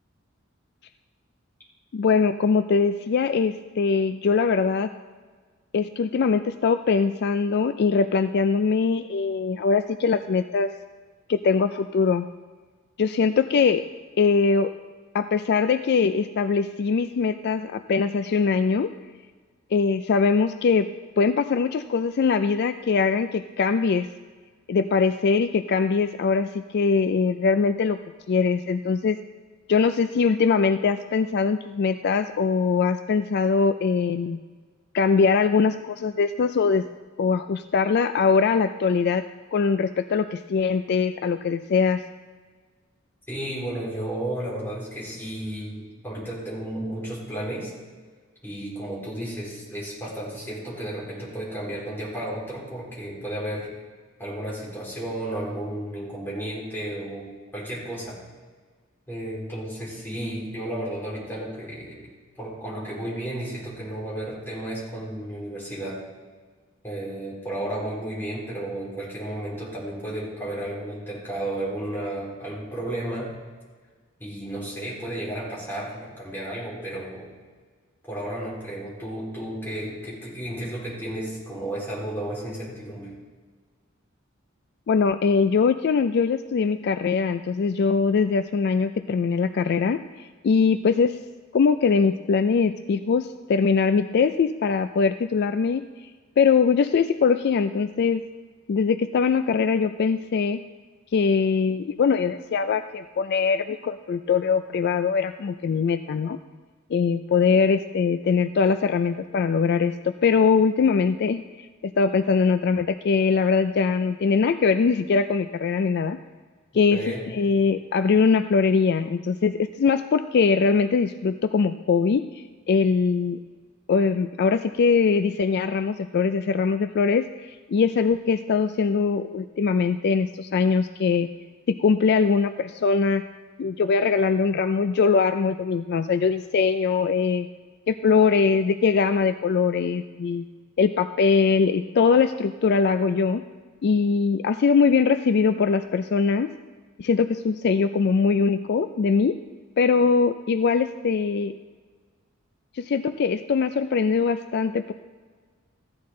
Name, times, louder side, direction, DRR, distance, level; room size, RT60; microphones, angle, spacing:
voice 1, 1.9-4.9 5.7-10.7 11.3-12.3 13.0-13.8 14.2-14.7 15.1-18.9 19.7-20.9 21.2-24.1 24.7-28.0 28.3-29.2 29.7-34.4 34.9-36.8 37.2-39.2 39.5-42.0 84.9-91.2 91.5-96.1 96.4-98.2 98.7-100.6 101.1-106.4 106.9-111.4 111.8-116.2 116.7-117.0 117.3-122.3 122.7-123.4 123.9-131.3 131.7-133.2 133.6-137.5 137.9-140.4 140.8-143.4 143.8-146.5 147.0-149.4 149.8-151.6 152.7-154.9, left 5 dB, 55° left, 10 dB, 0.3 m, -22 dB
voice 2, 43.3-47.7 48.4-53.7 54.2-57.3 57.5-58.2 59.1-62.1 62.4-66.0 66.8-73.3 74.2-77.3 78.0-83.1 116.9-117.2, right 1 dB, 10° left, -6 dB, 4.2 m, -33 dB
14.5 x 10.5 x 3.8 m, 1.5 s
head